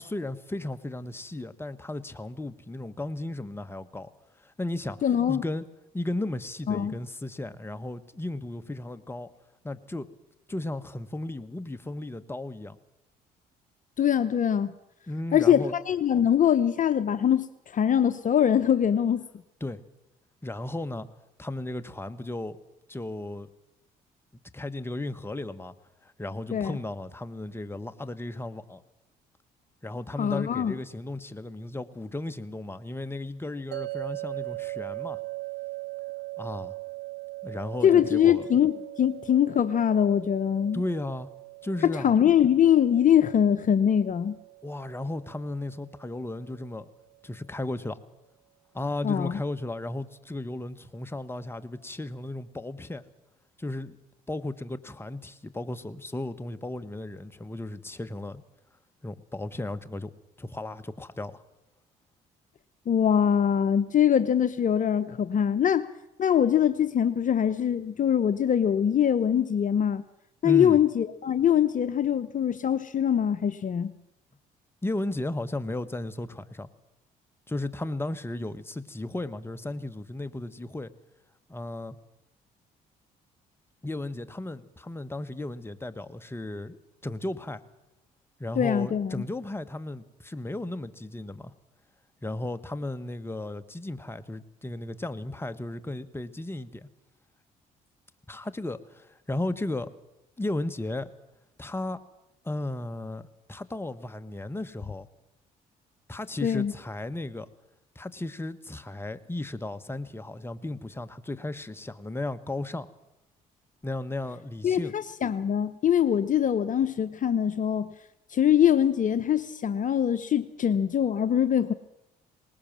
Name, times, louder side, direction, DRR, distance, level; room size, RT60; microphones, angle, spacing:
voice 1, 0.0-4.1 4.4-5.0 5.3-5.6 5.9-9.3 9.6-10.1 10.5-12.8 15.1-15.7 19.6-19.8 20.4-21.1 21.4-22.6 22.9-23.5 24.5-25.7 26.0-28.8 29.8-35.2 36.4-36.7 37.4-38.5 40.7-41.3 41.6-42.1 44.6-46.9 47.2-48.0 48.7-53.1 53.6-54.0 54.3-58.4 59.0-60.1 60.4-61.4 70.4-70.8 74.8-76.7 77.5-80.9 81.5-82.0 83.8-87.6 88.4-91.5 92.2-96.9 98.3-99.9 100.4-101.1 101.6-102.0 102.4-105.1 106.1-107.5 107.9-112.9 113.8-115.0, left 2 dB, 15° left, 10 dB, 1.4 m, -35 dB
voice 2, 5.0-5.4 6.7-7.0 14.0-14.7 15.3-19.3 26.5-26.8 30.2-30.7 37.8-40.8 42.0-44.4 49.0-49.4 62.9-65.9 66.2-70.0 70.4-73.9 88.6-89.2 106.4-106.7 114.6-117.9 118.3-121.7, left 9 dB, 50° left, 11 dB, 0.8 m, -23 dB
sound 1, 33.7-46.8, right 22 dB, 80° right, 1.2 m, -40 dB
19.5 x 19.0 x 7.5 m, 0.91 s
supercardioid pair, 65°, 17 cm